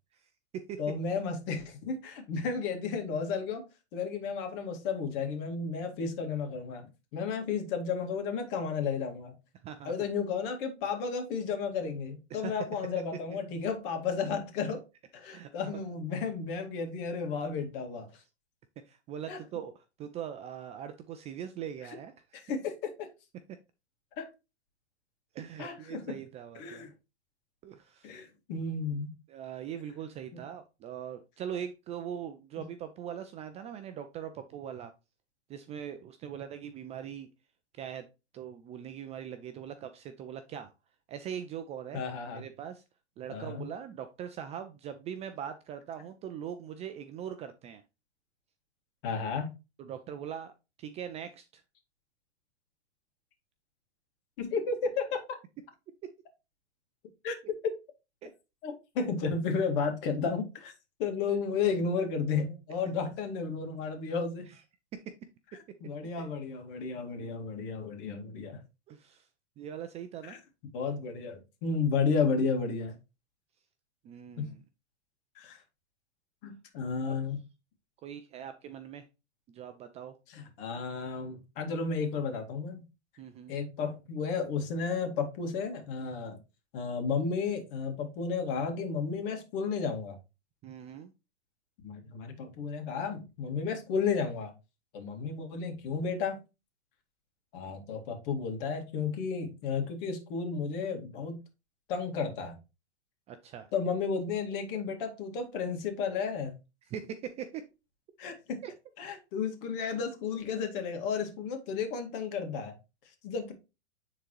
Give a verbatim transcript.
तो मैं मस्ती मैम कहती है नौ साल के हो? तो मैंने कि मैम आपने मुझसे पूछा कि मैम मैं फीस कब जमा करूँगा? मैम मैं फीस तब जमा करूँगा जब मैं कमाने लग जाऊँगा। अभी तो यूँ कहो ना कि पापा कब फीस जमा करेंगे? तो मैं आपको आंसर बताऊँगा ठीक है पापा से बात करो। तो मैम मैम कहती है अरे वाह बेटा वाह! बोला तू तो तू तो अ, अर्थ को सीरियस ले गया है। ये सही था मतलब। हुँ। अ, ये बिल्कुल सही था। अ, चलो एक वो जो अभी पप्पू वाला सुनाया था ना मैंने डॉक्टर और पप्पू वाला, जिसमें उसने बोला था कि बीमारी क्या है? तो बोलने की बीमारी लग गई तो बोला कब से? तो बोला क्या? ऐसा ही एक जोक और है हाँ, हाँ, हाँ। मेरे पास। लड़का हाँ। बोला डॉक्टर साहब जब भी मैं बात करता हूँ तो लोग मुझे इग्नोर करते हैं। हाँ, हाँ। तो डॉक्टर बोला ठीक है नेक्स्ट। जब भी मैं बात करता हूँ तो लोग मुझे इग्नोर करते हैं और डॉक्टर ने इग्नोर मार दिया उसे। बढ़िया, बढ़िया, बढ़िया, बढ़िया, बढ़िया, बढ़िया, बढ़िया। ये वाला सही था ना? बहुत बढ़िया। हुँ, बढ़िया, बढ़िया, बढ़िया। हुँ। अब अ, कोई है आपके मन में जो आप बताओ? अ, हाँ चलो मैं एक और बताता हूँ मैं। हुँ, हुँ। एक पप्पू है उसने पप्पू से अ अ, मम्मी अ, पप्पू ने कहा कि मम्मी मैं स्कूल नहीं जाऊँगा। हुँ, हुँ। हमारे हमारे पप्पू ने कहा मम्मी मैं स्कूल नहीं जाऊँगा। तो मम्मी बोले क्यों बेटा? हाँ तो पप्पू बोलता है क्योंकि अ, क्योंकि स्कूल मुझे बहुत तंग करता है। अच्छा। तो मम्मी बोलती है लेकिन बेटा तू तो प्रिंसिपल है। तू स्कूल नहीं जाएगा तो स्कूल कैसे चलेगा और स्कूल में तुझे कौन तंग करता है? तू तो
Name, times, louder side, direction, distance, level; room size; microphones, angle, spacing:
voice 1, 0.1-0.8 9.6-9.9 12.3-12.5 13.3-13.4 15.3-15.5 18.9-22.1 25.3-26.9 27.6-28.1 29.3-34.9 35.5-37.3 37.8-38.1 38.3-40.7 41.1-42.0 42.3-42.8 43.2-47.8 49.8-50.5 50.8-51.6 56.0-56.1 58.2-58.3 64.5-64.6 64.9-65.0 66.2-66.3 68.9-69.3 69.6-70.4 74.0-74.6 77.1-77.2 78.0-79.1 79.5-80.2 83.2-83.5 90.6-91.1 103.3-103.7 106.9-107.7 108.6-108.7, right 9 dB, 20° right, 0.4 m, -41 dB
voice 2, 0.8-3.7 3.9-6.9 7.1-9.3 9.8-14.8 15.1-18.2 19.3-19.4 22.3-23.1 24.2-24.3 25.6-26.2 26.6-26.9 28.0-29.1 30.3-30.4 41.9-42.4 43.3-43.7 49.0-49.5 54.4-55.4 57.2-57.4 57.6-57.7 58.6-60.7 61.0-64.4 65.8-68.6 70.2-70.4 70.7-73.0 74.4-74.5 75.4-75.6 76.4-77.4 80.3-82.8 83.5-86.4 86.7-90.2 91.8-94.5 94.9-96.4 97.5-101.4 101.9-102.6 103.7-106.5 108.2-108.6 109.0-112.7 113.2-113.5, left 5 dB, 50° left, 2.1 m, -33 dB
9.4 x 3.9 x 3.0 m
hypercardioid pair, 120°, 34 cm